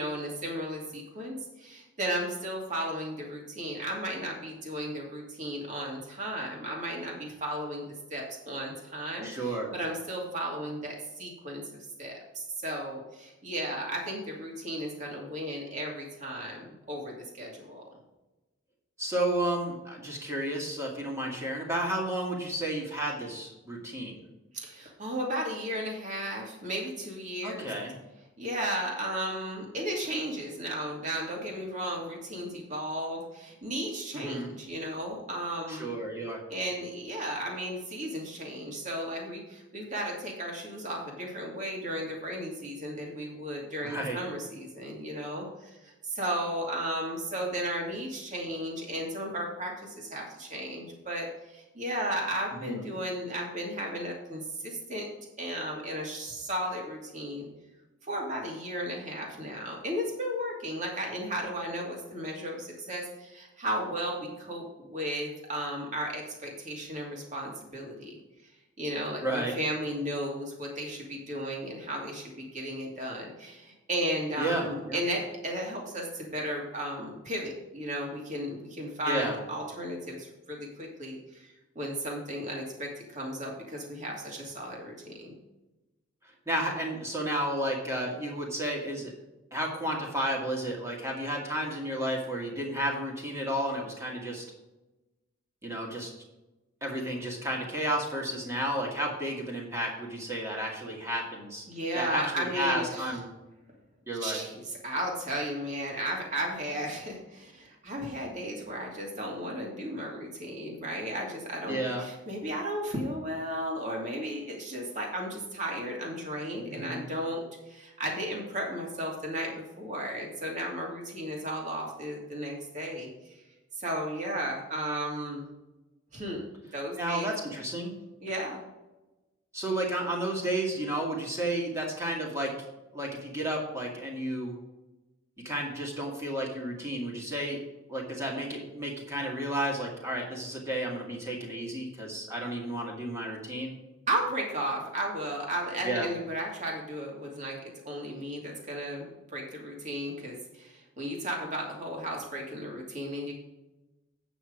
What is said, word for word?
know, in a similar sequence, that I'm still following the routine. I might not be doing the routine on time. I might not be following the steps on time, Sure. but I'm still following that sequence of steps. So, yeah, I think the routine is going to win every time over the schedule. So, um, uh, just curious, uh, if you don't mind sharing, about how long would you say you've had this routine? Oh, about a year and a half, maybe two years. Okay. Yeah, um, and it changes now. Now, don't get me wrong, routines evolve, needs Mhm. change, you know. Um, Sure, you are. and yeah, I mean, seasons change. So like we we've got to take our shoes off a different way during the rainy season than we would during the Right. summer season, you know. So um so then our needs change and some of our practices have to change. But yeah, I've been Mhm. doing I've been having a consistent um and a solid routine for about a year and a half now, and it's been working. Like, I and how do I know what's the measure of success? How well we cope with, um, our expectation and responsibility. You know, like, my Right. family knows what they should be doing and how they should be getting it done. And, Yeah, um, yeah. and that and that helps us to better, um, pivot. You know, we can we can find Yeah. alternatives really quickly when something unexpected comes up because we have such a solid routine. Now h and so now, like, uh, you would say, is it how quantifiable is it? Like, have you had times in your life where you didn't have a routine at all and it was kinda just, you know, just everything just kinda chaos versus now? Like, how big of an impact would you say that actually happens that Yeah, I actually mean, has on your life? jeez, I'll tell you, man, I've I've had I've had days where I just don't wanna do my routine, right? I just I don't Yeah. maybe I don't feel well, or maybe it's just like I'm just tired, I'm drained, and I Mhm. don't I didn't prep myself the night before, and so now my routine is all off the the next day. So, yeah, um, hmm, those Now days that's interesting. yeah. So, like, on on those days, you know, would you say that's kind of like like, if you get up, like, and you you kind of just don't feel like your routine, would you say, like, does that make it make you kinda realize, like, "Alright, this is a day I'm gonna be taking it easy because I don't even wanna do my routine?" I'll break off. I will. I'll and Yeah. and but I try to do it with, like, it's only me that's gonna break the routine. Because when you talk about the whole house breaking the routine, then you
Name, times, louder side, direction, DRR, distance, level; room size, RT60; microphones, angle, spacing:
voice 1, 0.0-7.8 8.1-11.6 12.0-17.8 24.5-27.7 28.4-36.0 36.5-55.1 55.4-57.5 58.0-68.2 68.8-85.3 101.7-103.1 104.2-123.1 123.8-125.5 126.1-126.4 126.7-127.3 128.2-128.7 144.1-153.3, right 1 dB, 40° right, -1 dB, 2.5 m, -34 dB
voice 2, 9.2-9.8 19.0-24.2 27.4-28.0 34.1-34.5 35.7-36.4 43.8-44.2 52.6-52.9 69.2-69.6 74.4-75.0 79.0-79.4 86.5-89.1 89.5-94.4 95.6-96.1 96.8-101.6 101.9-103.3 104.1-104.4 111.7-112.1 116.6-117.1 127.0-127.9 129.5-132.5 132.9-134.6 135.4-137.6 137.9-143.8 145.8-146.1, right 1 dB, 15° right, -2 dB, 2.2 m, -32 dB
9.1 x 6.2 x 5.1 m, 1.0 s
head